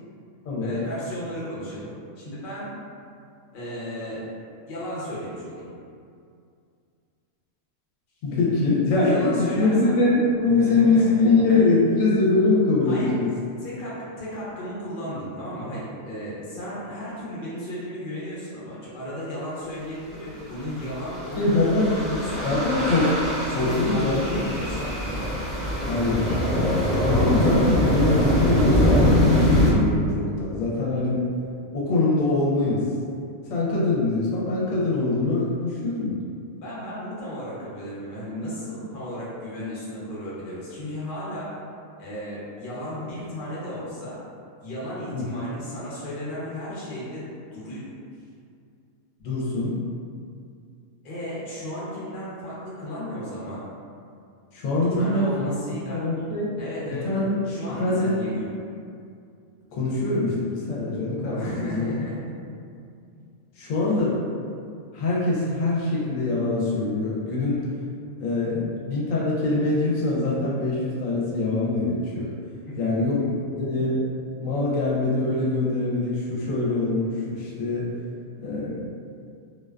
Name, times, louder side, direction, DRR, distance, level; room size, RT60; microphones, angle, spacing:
voice 1, 0.5-2.7 3.5-4.2 4.7-5.7 8.9-10.0 10.4-11.3 12.8-13.2 13.6-22.8 23.5-24.9 36.6-41.5 42.0-44.2 44.6-47.9 51.0-53.6 54.7-56.0 56.6-57.1 57.4-58.5 61.2-62.3 63.8-63.9 72.7-73.1, equal, 50° left, -8 dB, 0.8 m, -34 dB
voice 2, 8.2-13.3 21.4-21.9 22.4-23.1 23.5-24.5 25.8-26.3 27.0-31.2 31.7-32.8 33.5-36.2 45.1-45.2 49.2-49.8 54.5-55.5 55.9-56.5 56.9-57.4 57.8-58.1 59.7-61.9 63.6-64.1 64.9-67.6 68.2-72.3 72.8-73.2 73.6-74.0 74.4-77.9 78.4-79.0, left 2 dB, 80° left, -6 dB, 1.0 m, -23 dB
sound 1, 20.8-29.7, equal, ahead, 0.7 m, -23 dB
2.4 x 2.2 x 2.3 m, 2.4 s
omnidirectional pair, 1.4 m